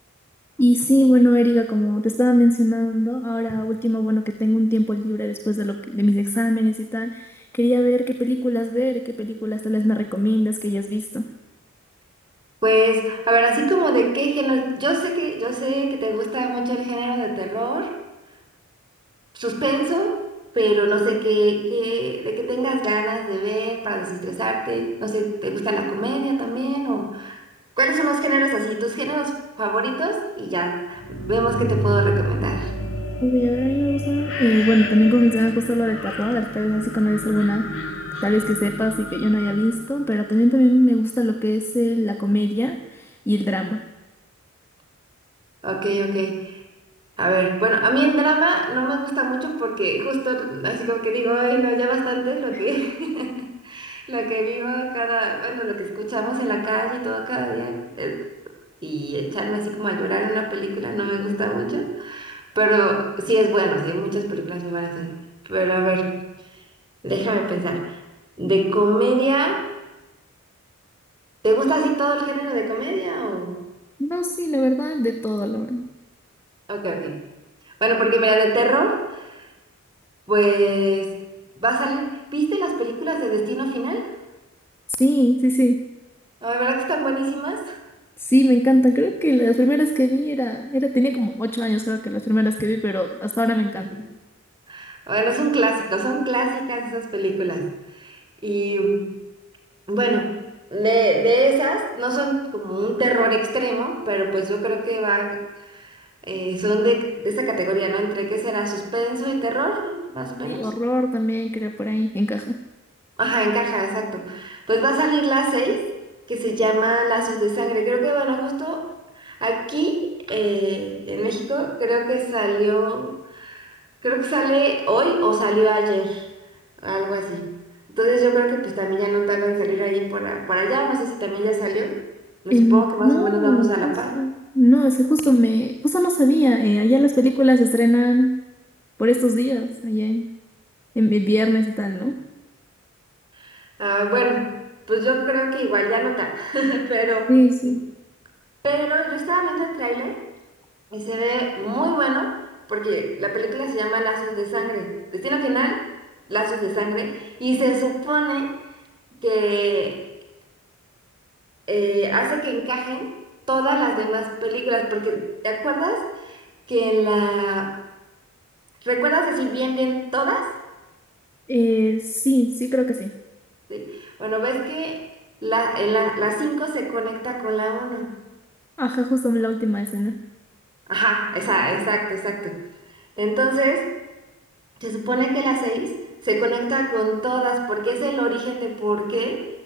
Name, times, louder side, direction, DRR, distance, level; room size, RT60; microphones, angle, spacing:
voice 1, 0.6-11.3 33.2-37.7 38.2-43.8 52.5-52.6 74.0-75.9 85.0-85.8 88.2-93.9 110.4-112.6 132.5-138.4 139.0-140.2 140.9-142.2 147.3-147.8 171.5-173.1 178.8-180.2, equal, 10° left, 6 dB, 1.4 m, -20 dB
voice 2, 12.6-17.9 19.3-20.2 20.5-27.4 27.8-31.0 31.3-32.7 45.6-46.6 47.2-58.2 58.8-65.2 65.4-66.3 67.0-68.0 68.4-69.6 71.4-73.7 76.7-77.2 77.8-79.5 80.3-81.3 81.6-84.1 86.4-87.8 93.8-93.9 94.7-99.3 99.9-100.4 100.7-105.4 105.7-106.0 106.2-110.7 113.2-115.9 116.3-118.9 119.2-123.8 124.0-126.3 126.8-127.5 128.0-132.0 132.4-134.1 143.4-144.6 144.9-147.3 148.6-150.2 150.9-152.4 152.7-155.8 156.3-158.6 159.2-160.0 161.7-163.2 163.5-167.8 168.8-170.6 173.7-175.0 175.4-178.1 180.9-182.6 183.2-183.9 184.8-186.0 186.2-189.5, right 2 dB, 20° right, 4 dB, 4.5 m, -23 dB
sound 1, 30.9-40.8, left 1 dB, 60° left, 3.6 m, -29 dB
28.0 x 15.0 x 9.4 m, 1.1 s
head